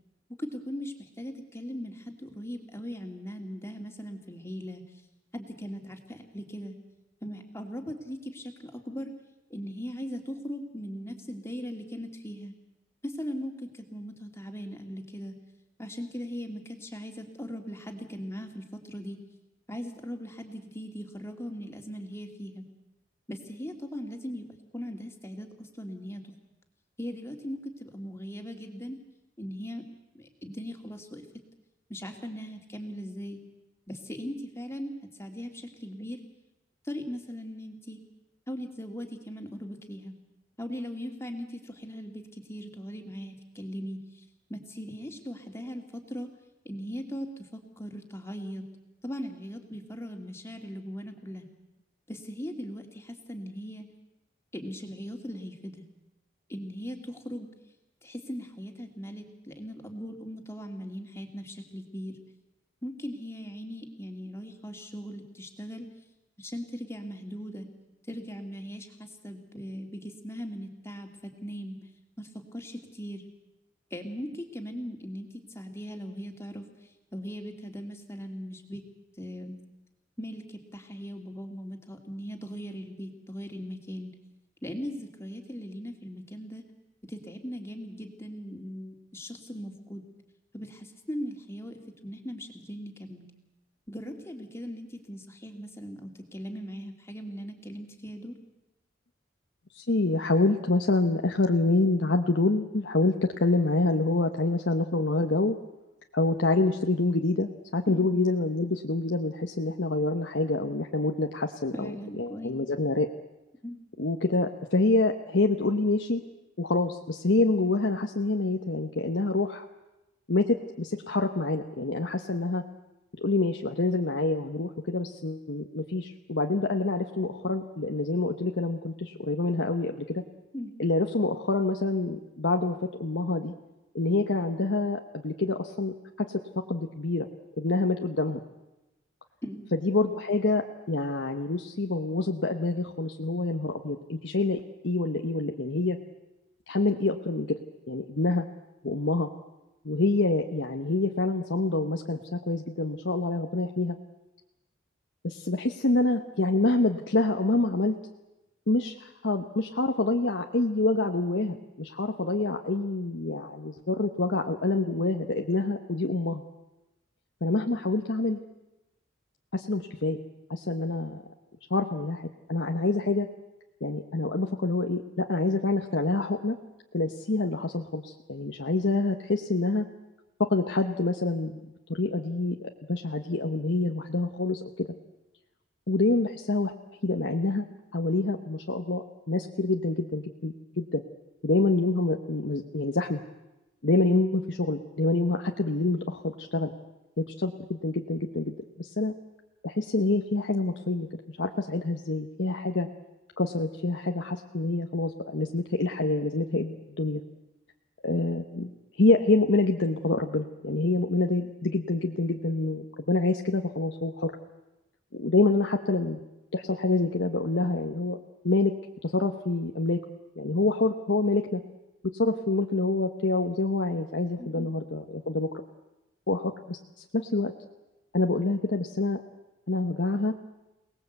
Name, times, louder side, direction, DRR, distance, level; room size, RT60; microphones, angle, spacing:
voice 1, 0.3-4.8 5.3-6.7 7.2-9.1 9.5-12.5 13.0-15.3 15.8-19.2 19.7-22.6 23.3-24.5 24.7-26.2 27.0-29.0 29.4-29.8 30.1-31.2 31.9-33.4 33.9-34.9 35.2-36.2 36.8-38.0 38.5-40.1 40.6-44.2 44.5-46.3 46.6-48.6 49.0-51.5 52.1-53.9 54.5-55.9 56.5-57.5 58.0-62.2 62.8-65.9 66.4-67.7 68.1-71.1 71.4-71.8 72.2-73.3 73.9-76.6 77.1-78.8 79.2-79.6 80.2-84.1 84.6-86.6 87.0-90.0 90.5-93.3 93.9-98.4 107.9-108.1 111.7-112.6 113.6-113.8 130.5-130.7 139.4-139.7 224.4-224.7, equal, 15° left, 3 dB, 2.7 m, -39 dB
voice 2, 99.7-105.6 106.1-113.1 114.0-116.2 116.6-119.7 120.3-122.6 123.2-130.2 130.8-133.5 133.9-136.3 136.7-137.3 137.6-138.4 139.7-146.0 146.7-147.6 147.9-148.5 148.8-149.3 149.8-154.0 155.2-158.0 158.7-166.4 167.4-168.4 169.5-170.2 170.5-171.2 171.7-173.3 173.8-176.6 176.9-179.9 180.4-184.9 185.9-186.7 187.0-187.7 187.9-191.0 191.4-193.2 193.8-196.7 197.2-199.1 199.6-201.1 201.4-202.9 203.4-207.2 208.0-208.7 209.0-214.4 215.1-216.2 216.5-218.2 218.4-218.7 219.0-220.0 220.4-221.6 222.2-225.6 226.3-227.5 228.1-229.2 229.7-230.3, left 2 dB, 70° left, 4 dB, 1.1 m, -27 dB
28.0 x 19.5 x 8.2 m, 0.99 s
head